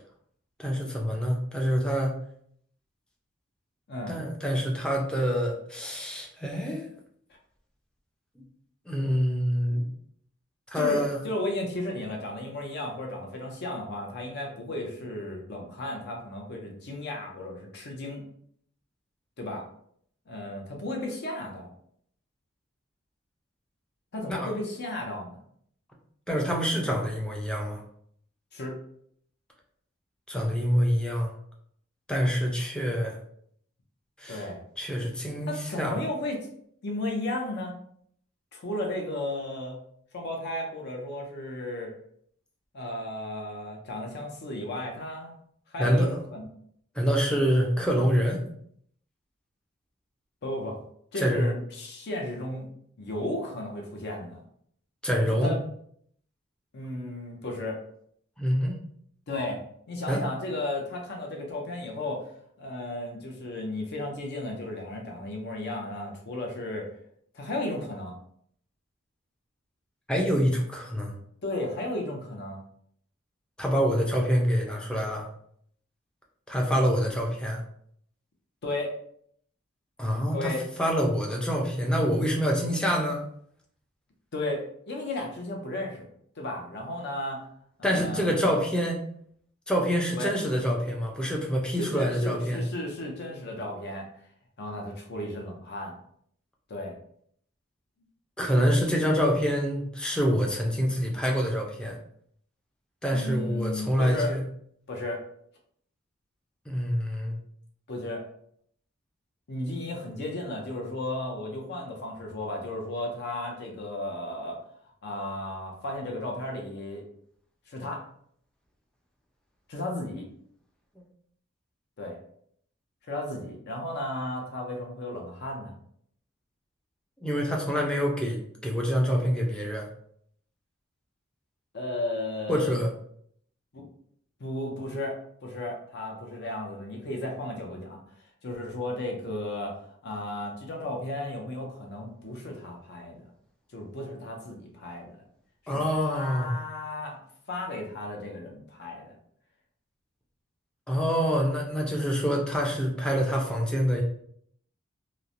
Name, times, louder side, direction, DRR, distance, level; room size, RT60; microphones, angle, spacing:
voice 1, 0.6-2.2 4.1-6.9 8.9-9.9 10.7-11.2 24.3-24.5 26.3-27.8 30.3-31.3 32.1-33.2 34.2-34.4 34.8-36.0 45.8-46.2 46.9-48.4 51.2-51.5 55.0-55.5 58.4-58.8 60.1-60.3 70.1-71.1 73.6-75.3 76.5-77.6 80.0-80.5 80.8-83.2 87.8-89.0 89.7-92.6 98.4-102.0 103.0-104.4 106.7-107.4 127.2-129.9 132.5-132.9 145.7-146.6 150.9-154.0, equal, 5° left, -1 dB, 0.5 m, -26 dB
voice 2, 10.7-18.2 19.4-19.6 20.3-21.7 24.1-25.4 28.5-28.8 34.3-34.6 35.5-36.4 36.8-37.7 38.5-39.8 40.1-41.9 42.7-45.3 45.7-46.5 50.4-50.8 51.1-52.7 53.0-54.4 55.3-55.6 56.7-57.8 59.3-59.6 59.9-62.2 62.6-66.9 67.3-68.1 71.4-72.6 78.6-79.0 80.3-80.7 84.3-86.1 86.4-87.4 87.8-88.4 90.1-90.3 91.8-94.1 94.6-96.0 96.7-97.0 103.1-104.3 104.9-105.2 107.9-108.2 109.5-114.6 115.0-117.0 117.7-118.1 119.7-120.2 122.0-122.2 123.0-125.7 131.7-132.8 133.7-133.9 134.4-139.8 140.0-143.2 143.7-145.2 145.6-147.2 147.5-149.2, left 1 dB, 55° left, 1 dB, 0.6 m, -34 dB
3.0 x 2.0 x 2.5 m, 0.65 s
head